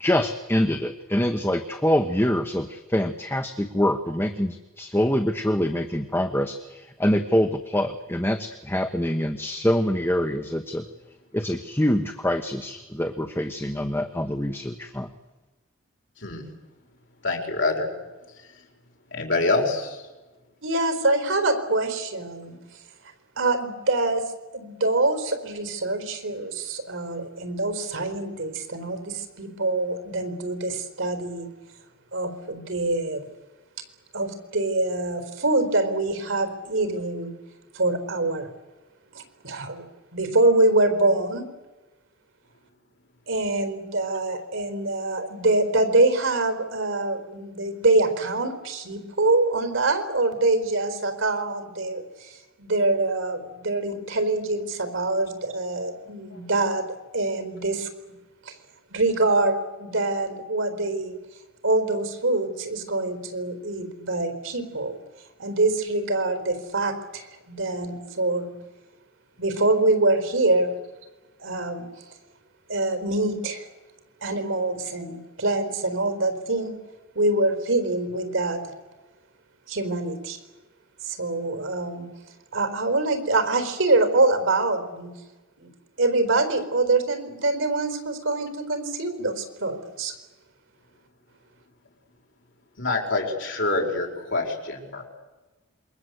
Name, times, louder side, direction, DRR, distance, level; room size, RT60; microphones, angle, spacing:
voice 1, 0.0-10.8 11.3-15.1, left 1 dB, 10° left, 6 dB, 1.2 m, -25 dB
voice 2, 17.2-17.9 19.1-20.0 56.3-56.4 92.8-95.0, left 3 dB, 60° left, 1 dB, 5.2 m, -26 dB
voice 3, 20.6-22.6 23.4-24.2 24.5-31.5 32.1-33.2 34.1-37.3 37.7-38.5 39.1-39.8 40.1-41.5 43.3-56.9 57.1-57.9 58.5-58.6 58.9-61.2 61.6-65.0 65.4-68.5 69.4-70.7 71.4-71.9 72.7-73.7 74.2-76.8 77.1-78.6 79.7-80.4 81.0-82.1 82.5-85.1 85.6-85.7 86.0-90.1, right 2 dB, 75° right, 8 dB, 4.2 m, -25 dB
27.5 x 23.0 x 8.2 m, 1.1 s
head